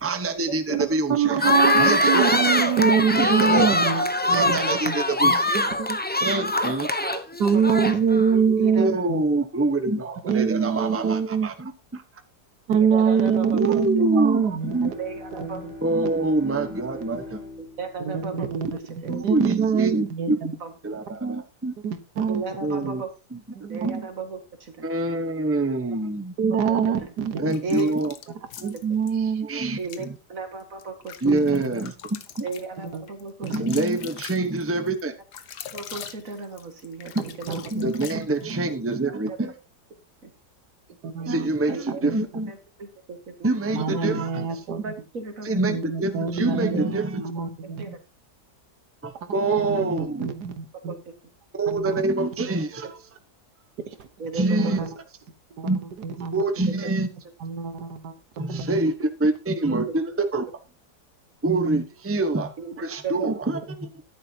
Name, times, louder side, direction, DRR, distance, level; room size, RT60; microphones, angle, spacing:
voice 1, 0.0-2.6 3.2-5.8 6.2-6.9 8.8-12.0 13.5-14.9 15.8-17.4 19.1-20.4 20.8-21.7 22.6-23.0 23.3-23.4 23.8-24.0 24.8-26.3 27.4-28.1 28.6-28.7 29.5-30.1 31.2-32.4 33.5-35.1 37.7-39.6 41.3-42.5 43.4-44.6 45.4-47.2 49.0-50.3 51.6-53.0 54.3-55.0 55.7-55.8 56.3-57.1 58.4-60.4 61.4-64.0, right 2 dB, 10° right, 7 dB, 1.0 m, -26 dB
voice 2, 0.7-5.0 5.2-6.0 7.4-9.2 10.2-11.5 12.7-14.9 15.4-15.7 18.0-20.5 21.8-22.4 23.6-24.0 26.4-27.8 28.6-29.7 31.3-31.7 32.8-33.0 33.4-33.8 37.5-37.9 41.0-41.5 41.9-42.2 43.8-44.8 45.7-47.9 49.7-51.0 51.7-52.0 54.4-54.9 55.6-55.7 56.0-56.4 57.4-58.7, right 7 dB, 85° right, 9 dB, 1.8 m, -25 dB
sound 1, 1.4-8.3, left 1 dB, 10° left, 0.4 m, -22 dB
voice 3, 8.6-9.0 12.7-13.6 15.0-15.6 17.8-18.6 19.0-19.1 20.6-20.7 22.3-23.1 23.7-24.9 26.7-27.1 27.6-27.9 29.8-31.1 32.4-33.5 35.7-37.1 37.5-37.7 41.7-42.0 42.5-43.3 44.8-45.6 47.8-48.0 49.7-49.9 50.9-51.0 54.2-54.6 62.6-62.7 63.0-63.3, right 4 dB, 55° right, 5 dB, 2.4 m, -34 dB
Bowed string instrument, 14.1-18.9, left 2 dB, 30° right, 4.6 m, -42 dB
sound 2, 27.5-29.1 29.8-30.1 30.6-38.6, left 9 dB, 90° left, 1.6 m, -42 dB
13.0 x 11.0 x 2.9 m, 0.29 s
omnidirectional pair, 1.7 m